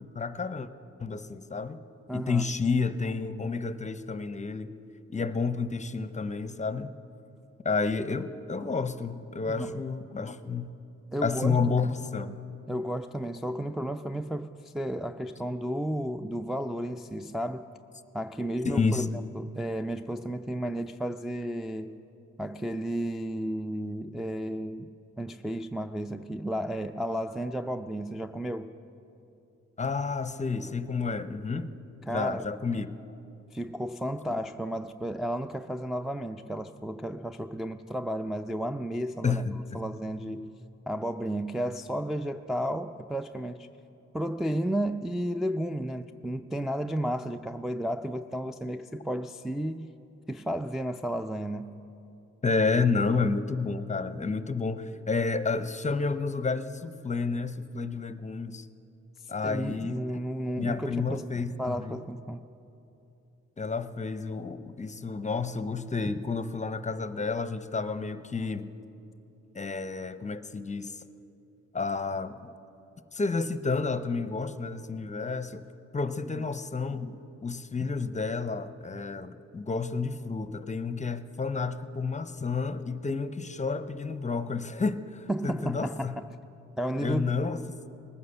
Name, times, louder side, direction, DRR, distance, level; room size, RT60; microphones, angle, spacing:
voice 1, 0.1-0.7 1.0-1.8 2.1-4.7 5.1-6.9 7.6-10.7 11.2-12.3 18.6-19.2 29.8-31.7 32.1-32.9 34.3-34.4 39.2-39.6 52.4-58.7 59.3-60.0 60.6-62.0 63.6-68.7 69.5-70.9 71.7-72.4 73.1-75.7 75.9-86.1 87.0-87.6, left 4 dB, 25° left, 13 dB, 0.7 m, -30 dB
voice 2, 2.1-2.5 9.4-9.8 11.1-11.7 12.7-17.7 18.1-22.0 22.4-24.9 25.2-28.7 32.1-32.5 32.7-32.8 33.5-39.4 39.7-40.5 40.9-43.7 44.1-49.9 50.3-51.7 59.2-61.3 61.6-62.4 76.3-76.4 85.3-86.3 86.8-87.3, equal, ahead, 4 dB, 0.4 m, -33 dB
19.5 x 9.5 x 6.9 m, 2.8 s
supercardioid pair, 60°, 30 cm